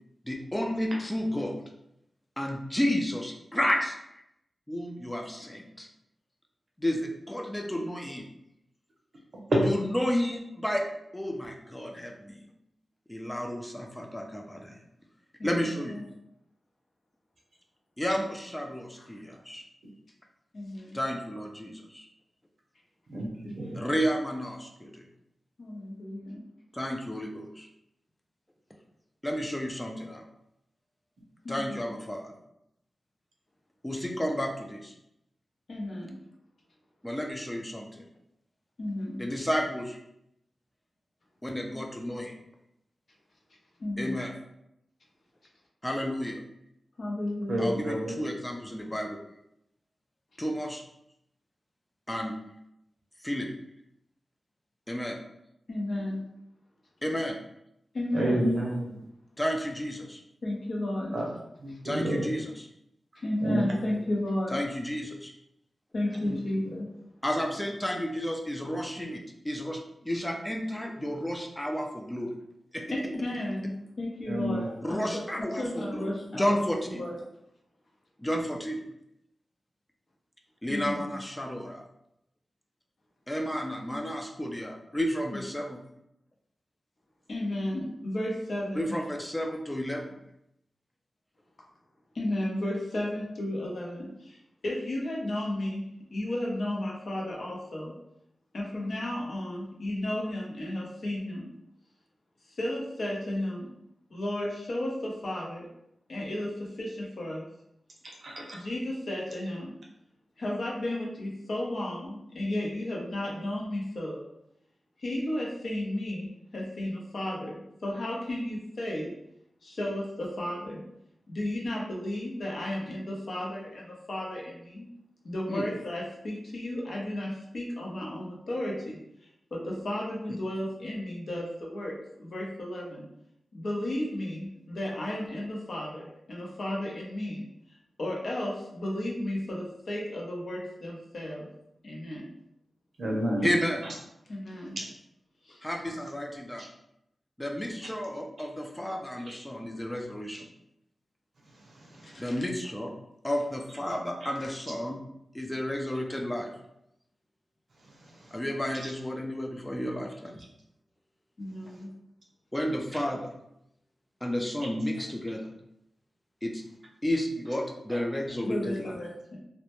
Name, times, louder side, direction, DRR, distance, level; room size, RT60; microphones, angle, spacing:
voice 1, 0.2-1.6 2.4-4.2 4.7-5.9 6.8-8.2 9.6-10.8 11.1-12.4 13.1-14.8 15.4-16.0 18.0-19.6 20.9-22.1 23.7-25.0 26.7-27.7 29.2-30.2 31.5-32.4 33.8-34.9 37.0-38.0 39.2-40.0 41.4-42.4 44.0-44.3 45.8-46.4 47.6-49.2 50.4-50.8 52.1-52.4 53.2-53.5 54.9-55.2 57.0-57.4 59.4-60.2 61.8-62.6 64.5-65.3 67.2-72.4 72.7-72.8 74.8-77.0 78.2-78.8 80.6-81.8 83.3-85.8 88.7-90.2 125.5-125.7 143.4-143.8 145.6-146.6 147.4-150.5 152.2-152.9 153.2-155.0 155.3-156.5 158.3-160.3 162.5-163.3 164.2-165.5 166.4-166.6 167.0-168.9, equal, 10° left, 2 dB, 0.3 m, -32 dB
voice 2, 20.5-21.0 25.6-26.5 31.4-31.8 35.7-36.2 38.8-39.2 43.8-44.2 47.0-47.8 55.7-56.3 57.9-58.5 60.4-61.2 63.2-64.6 65.9-66.9 72.9-75.0 75.6-76.6 77.0-77.2 80.7-81.0 85.3-85.4 87.3-89.0 92.1-94.4 94.6-97.9 98.5-101.5 102.5-103.7 104.1-105.7 106.1-107.5 108.5-109.7 110.4-114.2 115.0-119.1 119.6-120.8 121.3-124.9 125.2-129.0 129.5-133.1 133.5-137.5 138.0-141.5 141.8-142.3 144.3-144.8 145.4-145.6 152.0-152.3 161.4-161.9 165.0-165.1 168.4-169.4, left 1 dB, 60° left, -3 dB, 0.6 m, -33 dB
voice 3, 23.1-23.8 47.5-48.2 58.1-58.9 61.1-61.2 61.6-62.3 63.4-63.6 66.2-66.3 74.3-74.7 108.2-108.6 143.0-143.5 144.7-144.8 146.6-146.7 149.3-149.4 151.7-152.3 154.2-154.3 162.9-163.0 167.9-168.0, right 1 dB, 65° right, -1 dB, 0.6 m, -30 dB
2.1 x 2.1 x 2.9 m, 0.81 s
wide cardioid pair, 105°, 0 cm